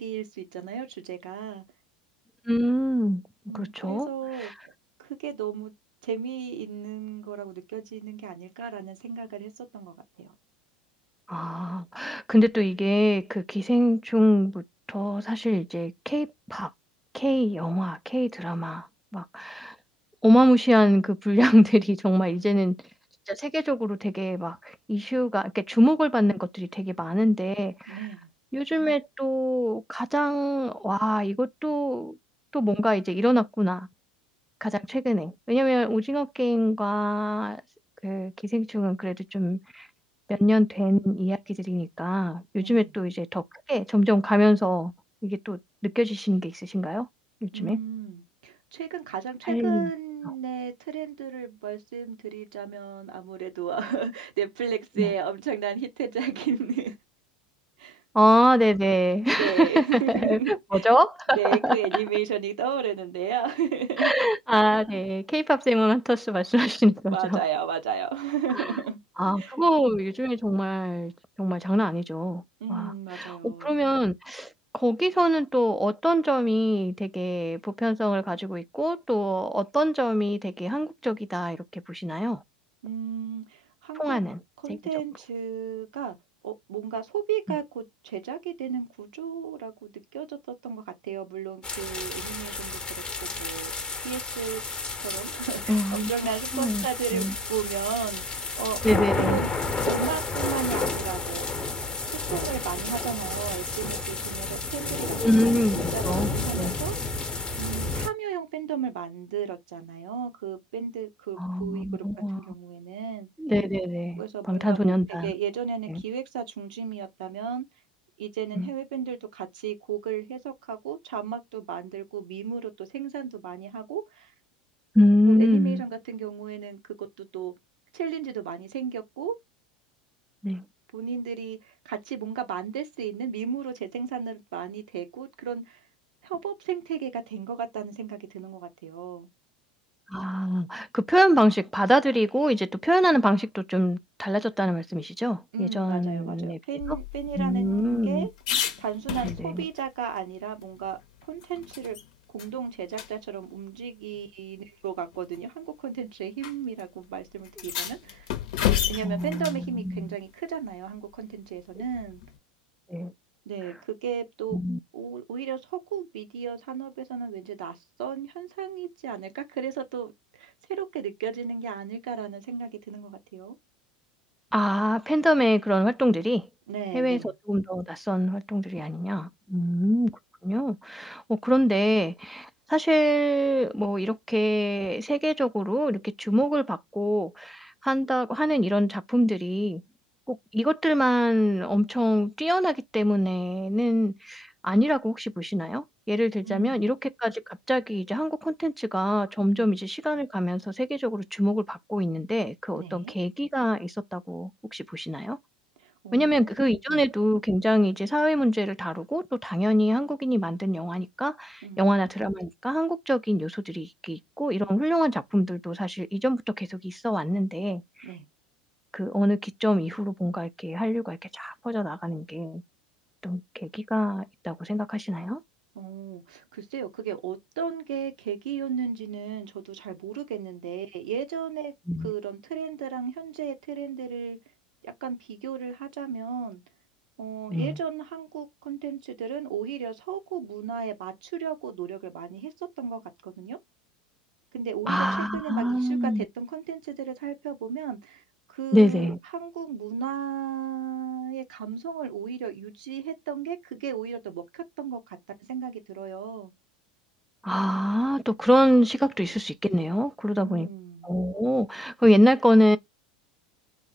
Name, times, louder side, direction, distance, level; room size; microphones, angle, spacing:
voice 1, 0.0-1.6 3.5-4.5 5.0-5.7 6.0-10.3 22.3-22.7 27.9-28.3 42.6-42.9 47.5-57.0 57.8-58.0 59.3-60.9 61.3-64.1 67.1-69.0 69.4-69.5 72.6-73.7 82.8-84.2 84.6-86.2 86.4-93.7 94.0-94.6 95.0-98.8 99.1-99.5 99.9-101.5 102.3-106.9 107.6-112.1 112.4-113.3 114.2-117.7 118.2-124.3 125.3-126.8 127.2-127.5 127.9-129.4 130.9-135.8 136.2-139.3 145.5-148.3 148.8-151.0 151.3-152.0 152.3-158.3 158.9-162.2 163.5-164.6 164.9-173.6 176.7-177.3 179.6-179.9 196.4-196.9 199.6-199.7 202.7-203.1 205.8-206.3 206.9-207.0 211.6-211.8 218.0-218.2 225.7-231.7 232.0-234.4 234.8-236.6 237.2-243.6 244.5-245.1 245.3-248.2 248.5-256.5 260.4-261.1, right 8 dB, 75° right, 0.6 m, -33 dB
voice 2, 2.5-3.2 3.5-4.1 4.4-4.5 11.3-14.6 14.9-16.7 17.1-18.9 19.1-19.8 20.2-22.8 23.3-28.1 28.5-32.2 32.5-33.9 34.6-37.6 38.0-39.9 40.3-43.4 43.7-44.9 45.2-47.1 47.4-47.8 49.5-49.9 55.0-55.1 58.1-61.8 64.0-67.4 68.5-68.8 69.2-71.1 71.4-72.4 72.7-82.4 84.0-84.4 84.7-84.8 95.7-96.1 96.5-96.9 97.1-97.3 98.8-99.4 105.2-105.8 106.0-106.3 106.6-106.7 111.4-112.4 113.4-115.3 115.9-116.0 118.6-118.7 125.0-125.8 130.4-130.6 140.1-146.6 146.9-147.0 147.4-148.3 149.2-149.6 159.0-160.1 162.9-163.1 164.5-164.8 174.5-176.5 176.9-177.2 177.5-180.1 180.4-189.8 190.3-205.4 206.1-218.1 218.9-222.6 223.2-225.4 231.9-232.1 237.5-237.8 244.9-246.2 248.7-249.2 257.4-260.7 261.0-262.8, equal, ahead, 0.4 m, -24 dB
sound 1, 91.6-108.1, left 3 dB, 20° left, 0.8 m, -31 dB
sound 2, 146.8-149.8 150.2-150.3 150.6-152.0 152.4-152.5 152.9-153.1 154.1-154.2 155.1-155.4 156.4-156.5 156.8-156.9 157.4-159.6 161.9-162.4, left 10 dB, 70° left, 0.7 m, -31 dB
2.9 x 2.0 x 4.0 m
hypercardioid pair, 95°, 4 cm